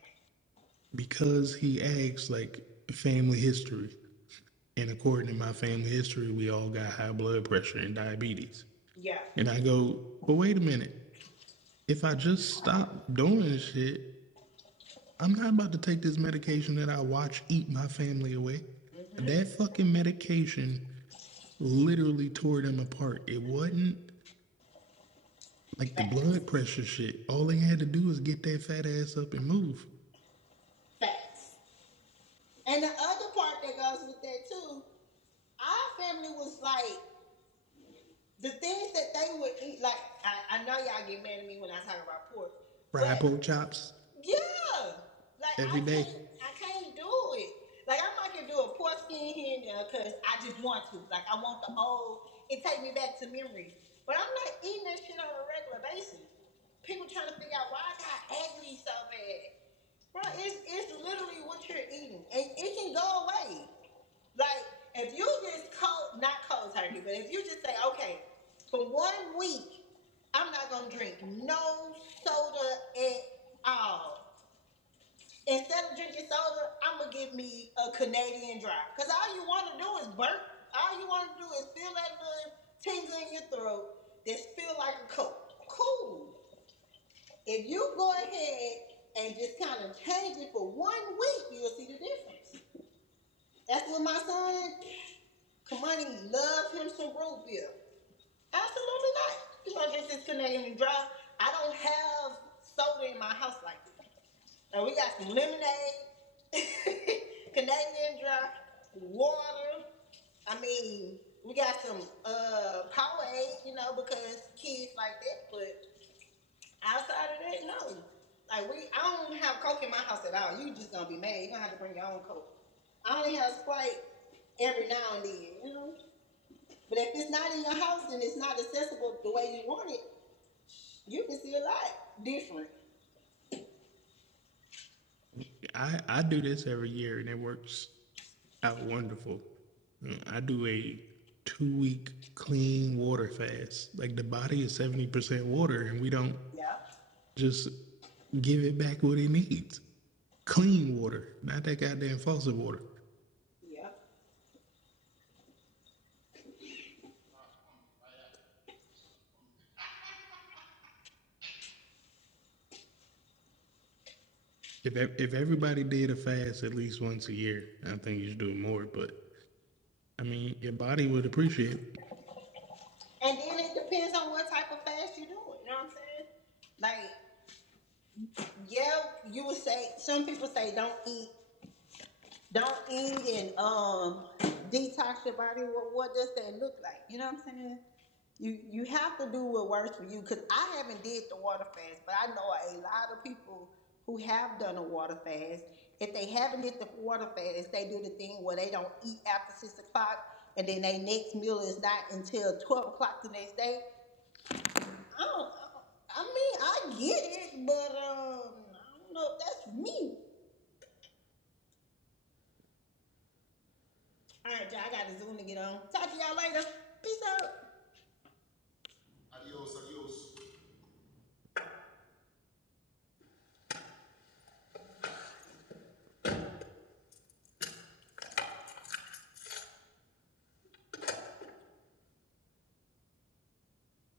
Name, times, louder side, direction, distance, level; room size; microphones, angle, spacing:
voice 1, 0.9-2.5 2.9-3.9 4.3-4.4 4.8-8.6 9.4-10.0 10.3-10.9 11.9-14.0 15.2-18.6 19.2-20.8 21.6-24.0 25.8-29.8 42.9-43.9 45.6-46.1 135.3-135.4 135.7-137.9 138.6-139.4 140.0-141.0 141.5-142.0 142.4-146.4 147.4-147.7 148.3-149.8 150.5-152.8 164.8-169.1 170.2-171.8, right 3 dB, 80° right, 0.9 m, -30 dB
voice 2, 9.0-9.3 11.2-11.5 12.6-12.8 14.8-15.3 16.6-16.7 18.9-19.4 21.1-21.6 24.7-25.1 25.7-26.2 31.0-31.5 31.8-31.9 32.6-34.8 35.6-37.0 37.8-38.1 38.4-42.5 43.0-43.2 44.1-45.0 45.4-46.1 46.4-47.5 47.9-52.2 52.5-53.7 54.1-56.3 56.8-59.5 60.1-63.7 63.9-64.0 64.4-68.2 68.7-69.7 70.3-73.3 73.6-74.2 75.3-82.5 82.8-83.9 84.3-85.4 85.7-86.3 87.3-88.8 89.1-92.8 93.7-95.2 95.7-97.7 98.5-102.5 102.8-104.1 104.5-106.1 106.5-108.6 108.9-109.9 110.5-111.2 111.4-115.8 116.8-118.1 118.5-122.4 123.0-124.0 124.6-126.0 126.9-130.0 130.7-132.7 133.5-133.6 134.7-134.9 135.4-135.5 138.2-138.3 146.5-147.0 153.6-153.9 156.3-157.1 162.7-162.8 164.1-164.2 164.6-164.8 172.1-176.3 176.8-177.2 177.5-177.6 178.2-181.3 181.9-187.8 188.4-193.7 194.1-195.6 196.0-200.3 200.6-203.8 204.4-205.8 206.1-210.2 214.4-217.6, left 3 dB, 30° left, 1.2 m, -35 dB
voice 3, 157.3-158.3 158.9-159.0 159.3-160.1 160.5-160.6 161.4-161.8, right 2 dB, 20° right, 6.0 m, -51 dB
voice 4, 219.1-221.2, left 1 dB, 5° left, 6.8 m, -50 dB
voice 5, 224.2-225.9 226.2-226.5 227.6-227.8 228.2-229.7 230.9-231.5, left 4 dB, 50° left, 3.2 m, -41 dB
27.0 x 16.0 x 9.5 m
head